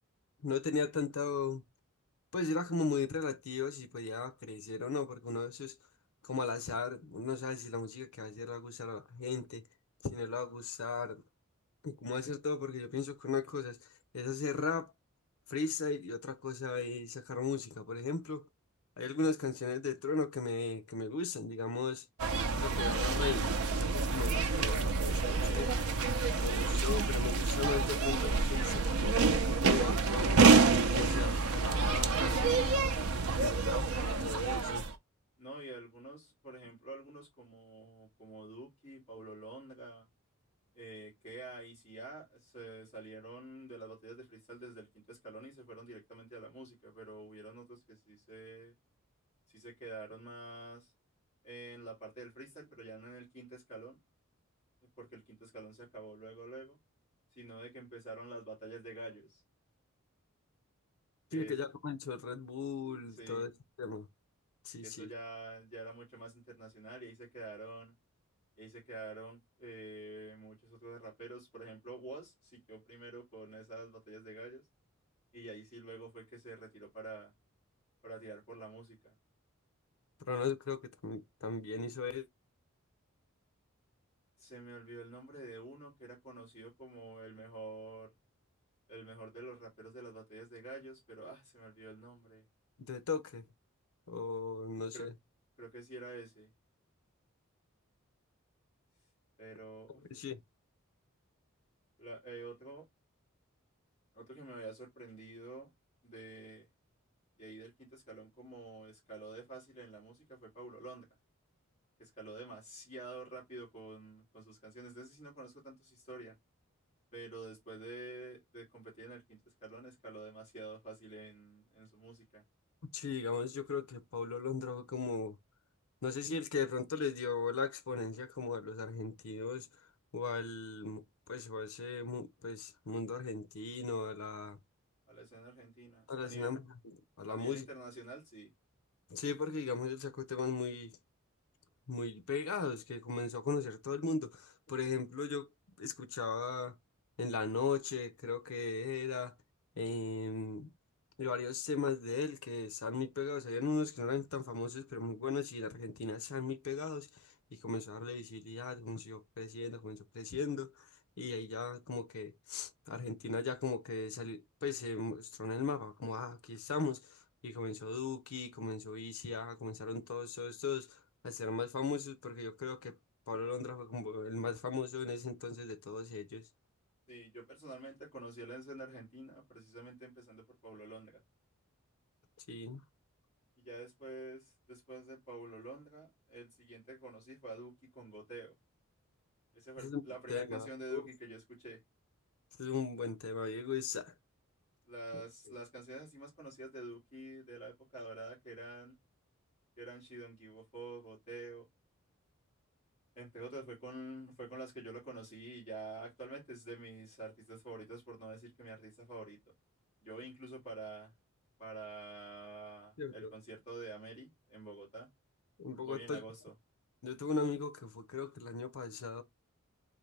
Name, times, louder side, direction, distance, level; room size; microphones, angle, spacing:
voice 1, 0.4-1.6 2.3-5.7 6.2-9.6 10.0-11.2 11.8-13.8 14.1-14.9 15.5-18.5 19.0-22.0 22.6-25.7 26.4-30.5 30.8-33.0 33.8-34.9 61.3-63.5 63.8-64.1 64.6-65.1 80.3-82.3 92.8-93.4 94.1-95.1 100.1-100.4 122.9-125.4 126.0-129.7 130.1-131.0 131.3-134.6 136.1-137.7 139.1-141.0 141.9-145.5 145.8-146.7 147.2-149.3 149.8-150.7 151.2-157.1 157.5-160.8 161.2-167.2 167.4-171.0 171.2-172.9 173.3-176.4 182.5-182.8 189.8-190.0 190.3-191.1 192.6-194.1 213.0-213.3 215.6-216.2 217.0-219.2, left 5 dB, 85° left, 0.6 m, -37 dB
sound 1, 22.2-34.9, right 4 dB, 85° right, 0.6 m, -28 dB
voice 2, 25.4-26.1 35.4-40.1 40.7-48.7 49.5-50.9 51.4-54.0 55.0-56.8 57.4-59.4 61.3-61.5 63.2-63.5 64.8-67.9 68.6-74.6 75.3-77.3 78.0-79.1 84.4-88.1 88.9-92.4 94.9-95.1 95.6-96.5 99.4-100.0 102.0-102.9 104.1-105.7 106.0-106.7 107.4-111.1 112.0-116.4 117.1-122.4 135.1-136.5 137.3-138.5 177.1-181.2 183.6-188.5 189.5-191.8 194.9-199.0 199.8-201.7 203.2-209.4 210.0-211.1 211.6-215.1 215.8-216.5, right 2 dB, 30° left, 2.3 m, -48 dB
3.9 x 2.9 x 3.2 m
head